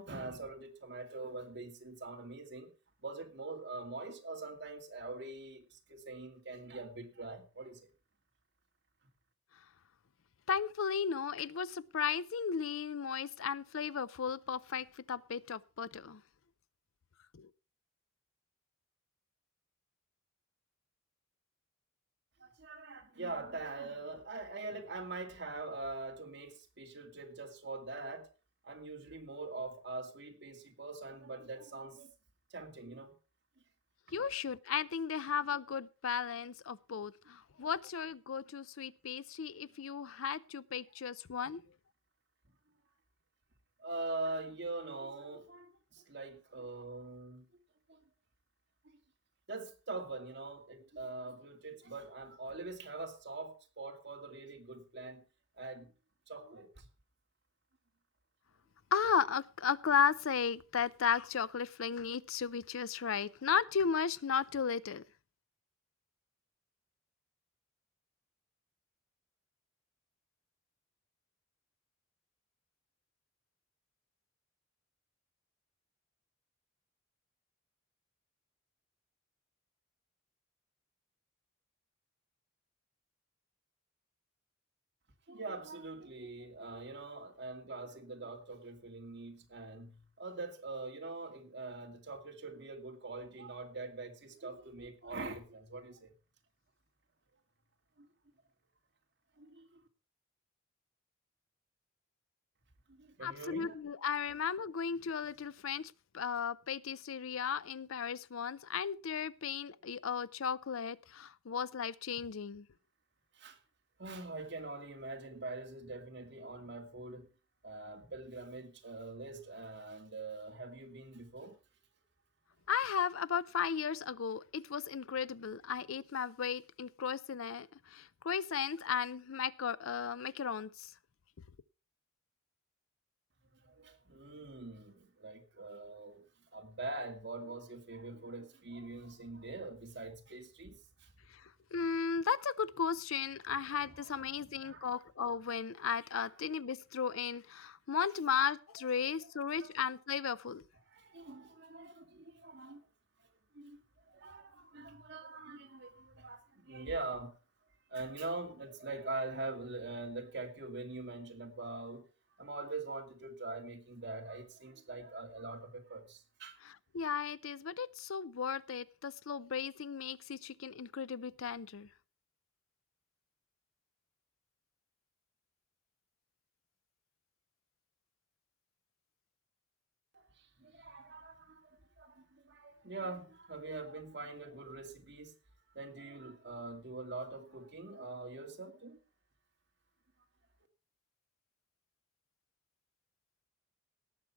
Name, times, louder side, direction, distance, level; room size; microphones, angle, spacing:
voice 1, 0.0-2.7 3.0-7.8 22.4-28.3 28.6-32.1 32.5-33.2 43.8-47.5 47.9-48.0 49.5-55.2 55.6-55.9 56.3-56.9 85.3-96.1 98.0-98.1 99.4-99.8 102.9-103.8 113.3-113.6 114.0-117.3 117.6-121.6 133.6-136.2 136.5-141.1 143.8-144.9 148.8-148.9 149.2-149.3 149.6-149.7 150.8-152.9 153.2-153.3 153.5-157.4 157.9-162.1 162.4-166.6 180.1-185.3 185.7-189.0, right 3 dB, 55° right, 2.3 m, -43 dB
voice 2, 10.5-16.2 17.3-17.5 34.1-41.6 58.9-65.0 103.2-112.7 122.7-130.9 141.7-150.6 166.6-171.9, left 7 dB, 85° left, 0.5 m, -35 dB
18.0 x 7.2 x 4.6 m
head